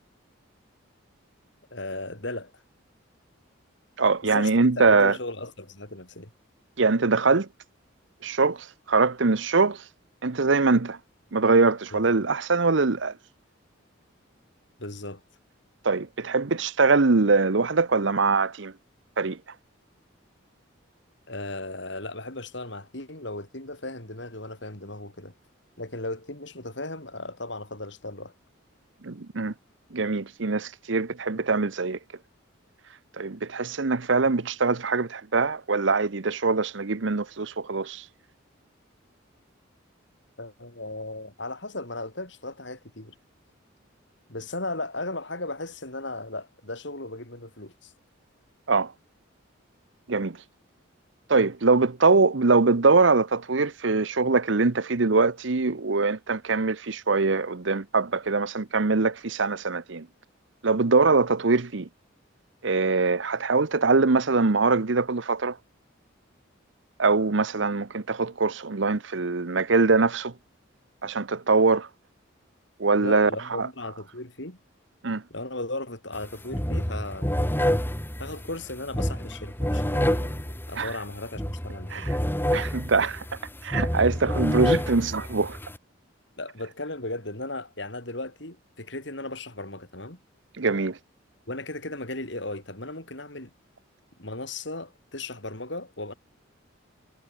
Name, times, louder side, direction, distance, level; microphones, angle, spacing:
voice 1, 1.7-2.5 4.3-6.3 11.9-12.0 14.8-15.2 21.3-25.3 25.8-28.3 40.4-43.2 44.3-47.9 73.0-74.6 75.3-77.5 78.2-82.0 86.4-90.2 91.5-93.5 94.2-96.1, left 2 dB, 60° left, 5.2 m, -36 dB
voice 2, 4.0-5.2 6.8-7.5 8.2-9.8 10.2-11.0 11.3-13.1 15.8-18.7 19.2-19.4 29.0-29.5 29.9-32.0 33.2-38.0 48.7-48.9 50.1-50.4 51.3-60.1 60.6-61.9 62.6-65.6 67.0-70.3 71.0-71.9 72.8-73.3 73.6-73.7 75.0-75.2 80.8-80.9 81.9-82.1 82.5-83.2 83.6-85.6 90.6-91.0, right 4 dB, 65° right, 0.9 m, -23 dB
sound 1, 76.1-76.3 76.5-85.8, equal, 10° left, 4.2 m, -28 dB
head